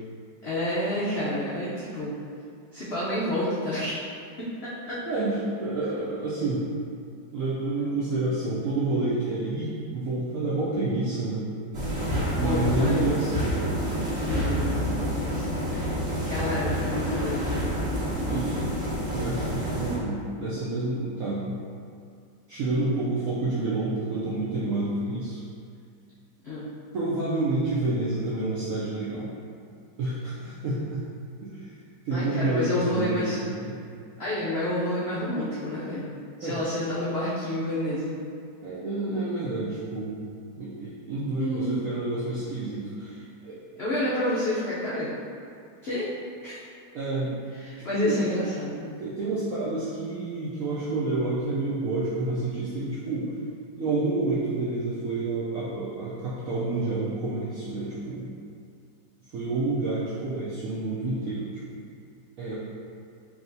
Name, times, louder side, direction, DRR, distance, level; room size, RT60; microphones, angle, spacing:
voice 1, 0.4-2.2 2.7-4.1 4.4-5.0 12.4-13.0 14.3-16.0 16.2-17.9 18.2-18.7 26.4-26.7 32.1-33.4 34.2-36.1 36.4-38.2 41.4-41.8 43.8-45.1 45.8-46.1 46.4-46.6 47.5-48.9, left 1 dB, 75° left, -10 dB, 0.5 m, -29 dB
voice 2, 5.1-6.6 7.3-11.5 12.4-13.5 18.3-18.6 19.1-21.6 22.5-25.4 26.9-29.3 30.0-31.0 31.4-31.7 32.1-33.8 36.4-36.6 38.6-40.2 40.6-43.6 46.9-47.3 47.8-48.2 49.0-53.3 53.7-58.3 59.3-61.5 61.7-61.9 62.4-62.6, right 2 dB, 70° right, -8 dB, 0.7 m, -29 dB
sound 1, 11.7-19.9, equal, 45° right, 1.3 m, -28 dB
4.7 x 2.9 x 2.7 m, 2.3 s
omnidirectional pair, 2.0 m